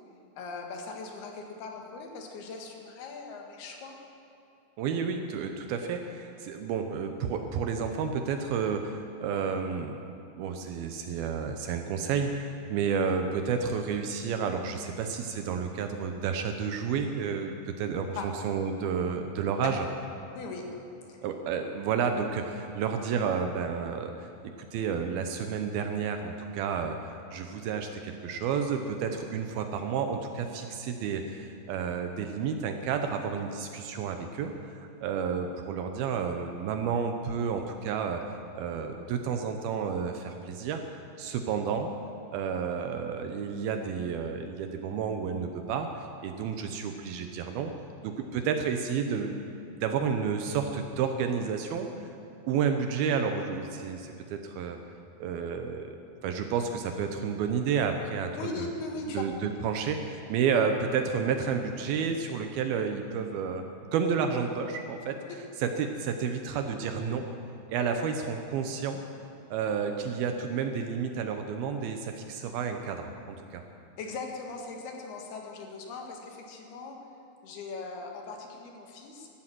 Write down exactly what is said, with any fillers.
heu, bah, ça résoudra quelque part mon problème parce que j'assumerai, heu, mes choix. Oui, oui, te tout à fait. C'est bon, heu, pour pour les enfants peut-être, heu, hem, bon c'est c'est, heu, c'est un conseil, mais heu, peut-être réussir alors je sais pas si c'est dans le cadre d'achat de jouets, heu, peut-être en Ah, fonction de de leur âge? oui, oui. Heu, heu, voilà donc heu, leur dire, heu, ben, heu: «Écoutez, heu, la semaine dernière en tout cas, heu, je vous ai acheté quelque chose», peut-être une fois par mois, en tout cas fixer des, heu, des limites, un cadre, avoir une discussion avec eux, heu, pour leur dire, heu: «Maman peut en tout cas, heu heu, de temps en temps, heu, faire plaisir. Cependant, heu, il y a des, heu, il y a des moments où elle ne peut pas et donc je suis obligé de dire non». Donc peut-être essayer de d'avoir une sorte d'organisation ou un budget. Alors je c'est c'est peut-être, heu heu, enfin je pense que ça peut être une bonne idée, après à toi Oui, de oui, oui, tu as de de trancher, mais heu, peut-être mettre un budget sur lequel, heu, ils peuvent, heu comme de l'argent de poche en fait, oui, ça t'é ça t'évitera de dire non et à la fois ils seront conscients, heu, qu'il y a tout de même des limites à leurs demandes et ça fixera un cadre, en tout cas. exactement, c'est exactement ça dont j'ai besoin parce qu'effectivement, j'ai, heu, en particulier mon fils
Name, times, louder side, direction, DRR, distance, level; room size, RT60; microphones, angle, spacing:
voice 1, 0.4-4.0 18.2-18.3 20.3-20.7 21.1-21.2 58.4-59.2 74.0-77.0 77.4-79.3, left 4 dB, 70° left, 2 dB, 3.4 m, -39 dB
voice 2, 4.8-10.0 10.4-19.8 21.2-34.5 35.0-41.9 42.3-47.7 48.0-49.4 49.7-52.1 52.5-54.8 55.2-58.7 59.1-63.7 63.9-65.2 65.6-67.3 67.7-69.0 69.5-73.6, right 6 dB, 75° right, 5 dB, 2.4 m, -31 dB
15.0 x 12.0 x 7.5 m, 2.8 s
omnidirectional pair, 4.9 m